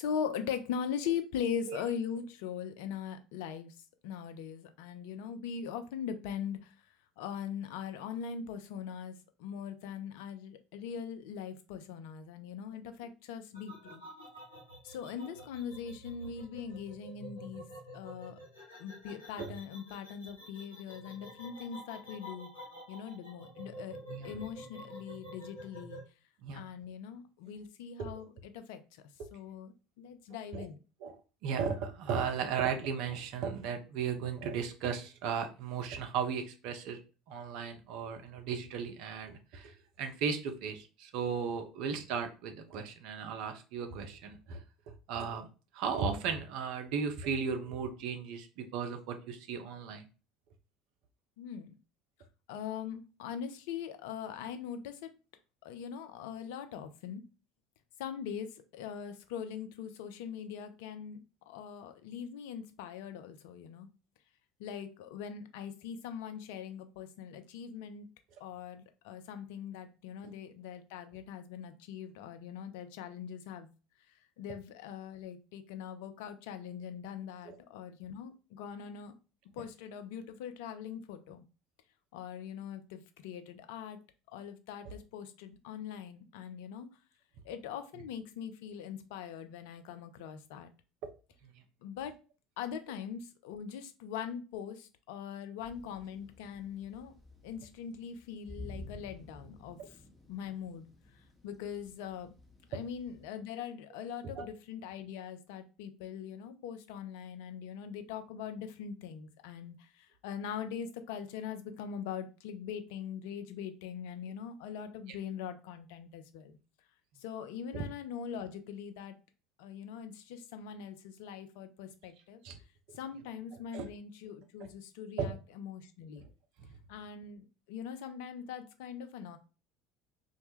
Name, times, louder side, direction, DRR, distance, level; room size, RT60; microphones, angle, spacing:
voice 1, 0.0-3.7 4.0-6.7 7.2-14.0 14.8-17.7 17.9-18.4 18.8-22.6 22.9-24.0 24.2-26.0 26.5-28.8 29.3-30.8 51.4-51.7 52.5-55.1 55.6-57.2 58.0-63.9 64.6-68.1 68.4-73.7 74.4-79.1 79.5-81.4 82.1-84.0 84.3-86.9 87.5-90.7 91.8-92.2 92.6-97.1 97.4-99.8 100.3-100.9 101.4-102.3 102.7-116.5 117.2-119.1 119.6-122.4 123.0-126.2 126.9-129.4, left 8 dB, 65° left, 9 dB, 0.3 m, -41 dB
sound 1, 13.5-26.1, equal, 85° left, 1.0 m, -49 dB
voice 2, 30.3-30.7 31.0-31.1 31.4-37.0 37.3-44.6 45.1-45.5 45.7-50.1 77.5-77.6 104.2-104.5 117.7-117.9 122.4-122.6 123.7-123.9 124.6-124.7 125.2-125.3, right 6 dB, 55° right, 5 dB, 0.4 m, -36 dB
thunder rain wind cut, 95.6-103.3, left 2 dB, 10° left, 0.7 m, -52 dB
2.1 x 2.0 x 2.9 m, 0.33 s
figure-of-eight pair, 65°, 0 cm